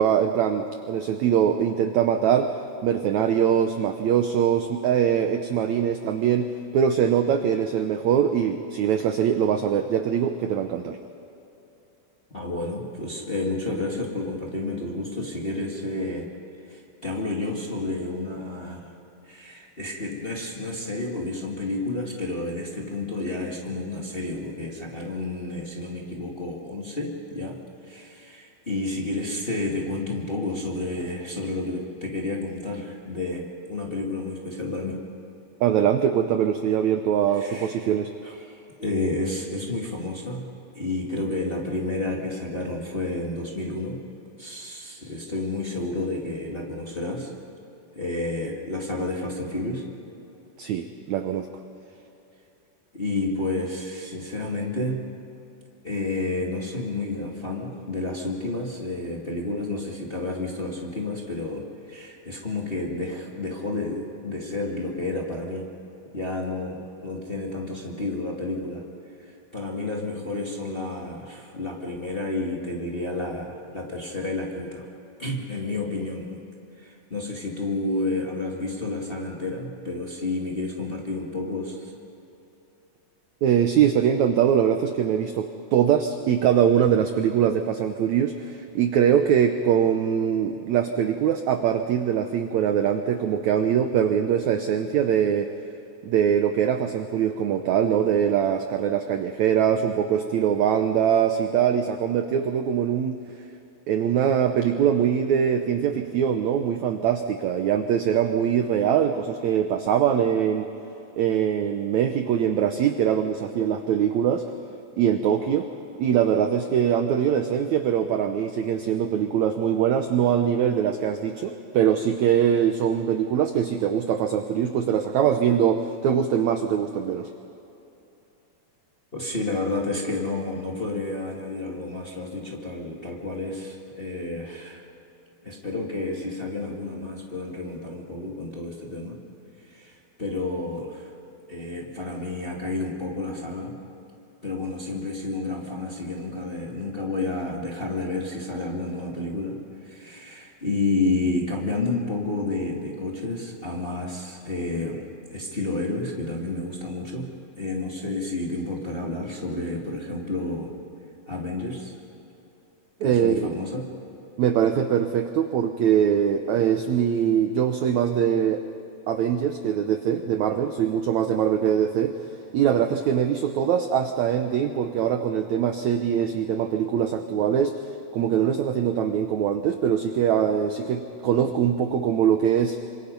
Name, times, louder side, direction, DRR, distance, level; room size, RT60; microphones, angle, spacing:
voice 1, 0.0-2.5 2.8-11.0 35.6-38.1 50.6-51.5 83.4-95.5 96.0-103.2 103.9-110.7 111.2-114.5 115.0-115.7 116.0-127.3 163.0-163.6 164.4-168.6 169.1-172.1 172.5-177.8 178.1-182.8, right 9 dB, 80° right, 7 dB, 1.6 m, -22 dB
voice 2, 12.3-16.3 16.7-18.9 19.2-27.6 27.8-35.0 37.4-37.9 38.2-40.5 40.7-44.0 44.4-47.3 47.9-49.8 52.9-55.0 55.8-65.7 66.1-68.8 69.5-74.9 75.2-76.4 76.8-81.9 129.1-134.9 135.4-139.2 139.6-141.1 141.5-143.7 144.4-149.6 149.8-155.0 155.3-160.7 161.3-161.9 163.0-163.9, left 2 dB, 20° left, -2 dB, 1.6 m, -30 dB
27.0 x 26.0 x 5.4 m, 2.9 s
omnidirectional pair, 4.4 m